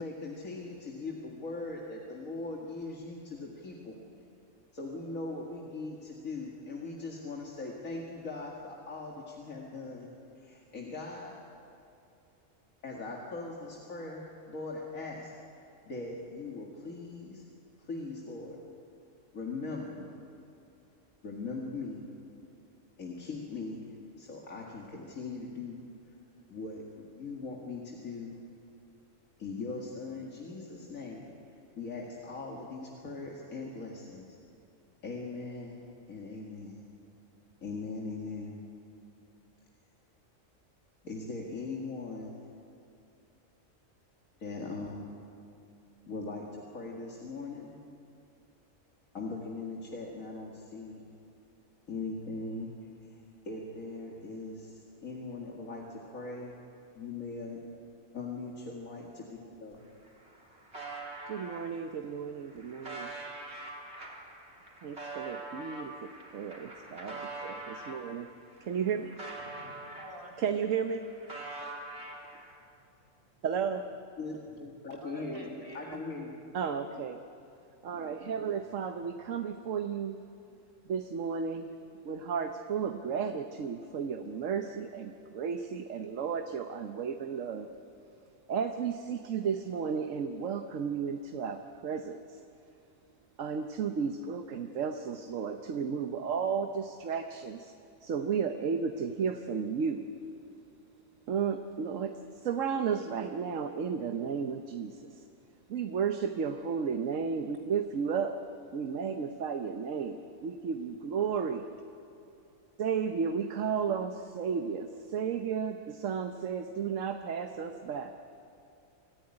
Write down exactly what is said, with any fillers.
may continue to give the word that the Lord gives you to the people, so we know what we need to do. And we just want to say thank you, God, for all that you have done. And God, as I close this prayer, Lord, I ask that you will please, please, Lord, remember, remember me and keep me so I can continue to do what you want me to do. In your son, Jesus' name, we ask all of these prayers and blessings. Amen and amen. Amen, amen. Is there anyone that um, would like to pray this morning? I'm looking in the chat and I don't see anything. If there is anyone that would like to pray, you may unmute your mic to do so. Good morning, good morning, good morning. Thanks for that beautiful prayer this morning. Can you hear me? Can you hear me? Hello? I can hear you. I can hear you. Oh, okay. All right. Heavenly Father, we come before you this morning with hearts full of gratitude for your mercy and grace and, Lord, your unwavering love. As we seek you this morning and welcome you into our presence, unto these broken vessels, Lord, to remove all distractions so we are able to hear from you. Mm, Lord, surround us right now in the name of Jesus. We worship your holy name. We lift you up. We magnify your name. We give you glory. Savior, we call on Savior. Savior, the song says, do not pass us by.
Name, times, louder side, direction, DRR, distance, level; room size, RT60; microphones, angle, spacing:
voice 1, 0.0-4.0 4.7-10.1 10.4-11.4 12.8-15.3 15.9-17.4 17.8-18.6 19.3-20.1 21.2-22.0 23.0-23.8 24.2-25.9 26.5-28.3 29.4-31.3 31.7-34.3 35.0-35.8 36.1-36.8 37.6-38.6 41.0-42.3 44.4-45.1 46.1-47.7 49.1-51.1 51.9-52.7 53.4-56.5 56.9-57.6 58.1-59.8 74.2-76.4, left 3 dB, 90° left, -2 dB, 2.5 m, -40 dB
sound 1, 59.7-59.8 60.1-61.6 62.2-68.0 68.5-70.4 70.7-72.5, right 2 dB, 55° right, 3.7 m, -44 dB
voice 2, 61.3-63.1 64.8-68.3 68.6-69.1 70.4-71.0 73.4-73.8 76.5-77.2 77.8-80.2 80.9-81.7 82.0-87.7 88.5-92.4 93.4-97.7 98.0-100.0 101.3-105.1 105.7-108.4 108.7-111.6 112.8-118.1, right 6 dB, 75° right, 6 dB, 1.3 m, -33 dB
voice 3, 69.3-69.7 70.0-70.6 72.6-73.5 74.4-74.7 75.0-76.0 77.6-77.8 78.7-79.2, right 1 dB, 25° right, -1 dB, 3.6 m, -51 dB
26.5 x 14.5 x 9.8 m, 2.6 s
omnidirectional pair, 1.4 m